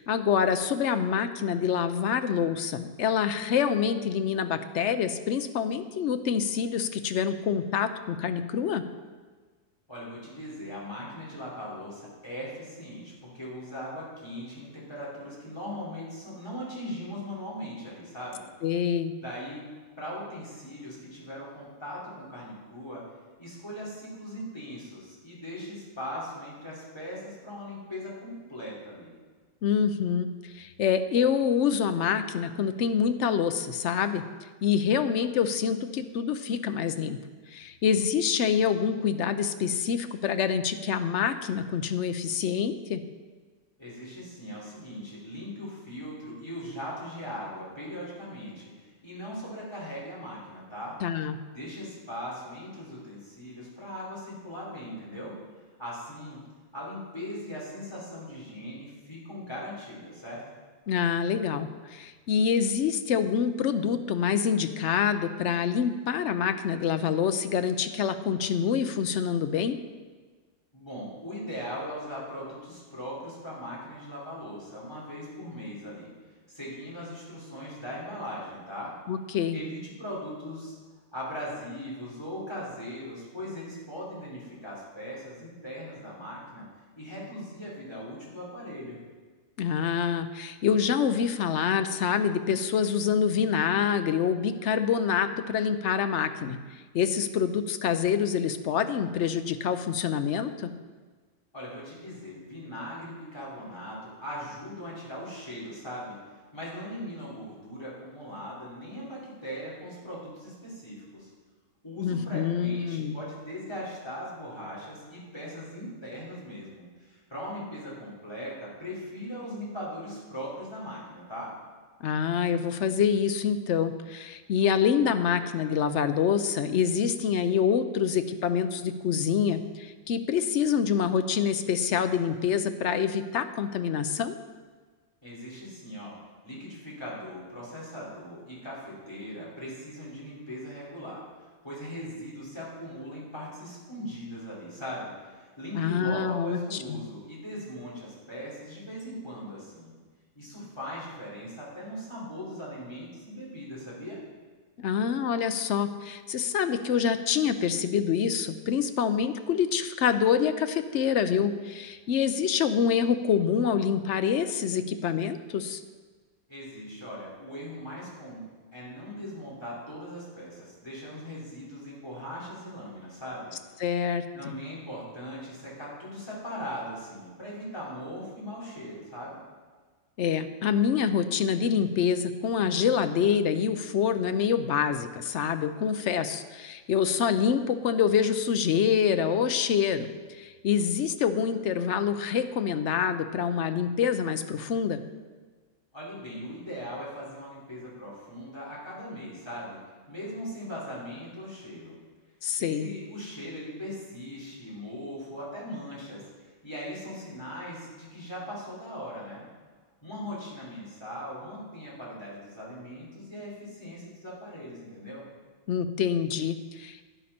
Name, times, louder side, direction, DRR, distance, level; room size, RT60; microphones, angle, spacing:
voice 1, 0.0-8.8 18.6-19.1 29.6-30.3 30.5-34.2 34.6-37.2 37.5-43.0 51.0-51.4 60.9-69.8 79.1-79.6 89.6-96.6 96.9-100.7 112.0-113.2 122.0-134.4 145.7-147.0 154.8-165.8 173.8-174.5 180.2-195.0 202.4-202.9 215.7-217.0, left 7 dB, 65° left, 10 dB, 0.9 m, -26 dB
voice 2, 9.9-18.4 19.2-19.6 20.0-23.0 23.4-29.1 43.8-51.0 51.5-55.3 55.8-56.4 56.7-60.4 70.7-76.1 76.5-78.9 79.5-80.7 81.1-86.6 86.9-89.0 101.5-106.2 106.5-111.3 111.8-121.5 135.2-136.1 136.4-141.2 141.6-149.9 150.3-154.2 166.5-173.5 174.3-179.4 195.9-199.8 200.1-201.9 202.6-209.4 210.0-215.2, equal, 20° left, -6 dB, 3.4 m, -39 dB
11.0 x 9.7 x 4.3 m, 1.4 s
omnidirectional pair, 1.4 m